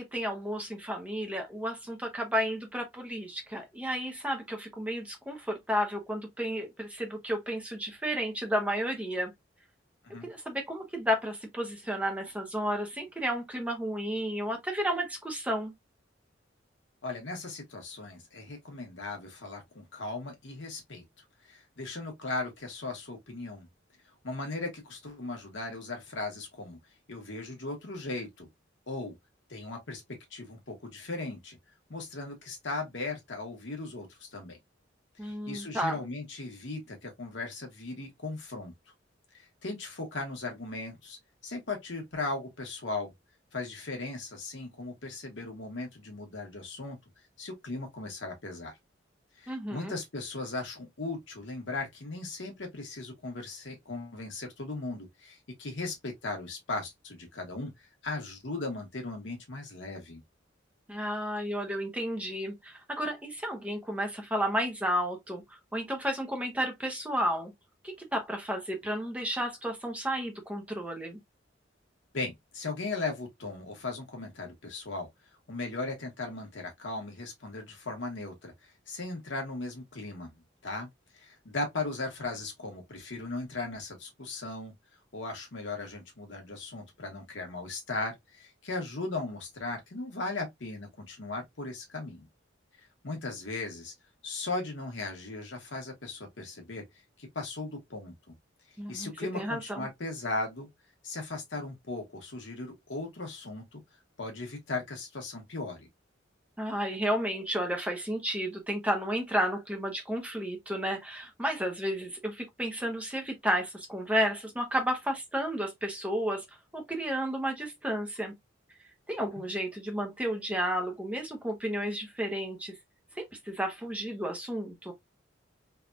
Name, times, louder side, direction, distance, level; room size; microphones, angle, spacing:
voice 1, 0.0-9.3 10.2-15.7 35.2-36.0 49.5-49.9 60.9-65.4 65.7-67.5 68.0-71.2 98.8-99.9 106.6-116.4 116.7-118.3 119.1-122.7 123.1-124.9, equal, 10° right, 0.7 m, -32 dB
voice 2, 17.0-21.0 21.4-23.7 24.2-26.8 27.1-28.5 28.9-29.1 29.5-31.6 31.9-34.6 35.2-38.7 39.3-41.2 41.4-43.1 43.5-47.0 47.4-48.7 49.4-57.7 58.0-60.2 72.1-75.1 75.5-78.5 78.9-80.3 80.6-84.7 85.1-92.3 93.0-93.9 94.2-96.8 97.2-98.3 98.9-100.7 101.0-103.8 104.2-105.9, left 3 dB, 75° left, 1.3 m, -37 dB
3.4 x 2.3 x 2.4 m
head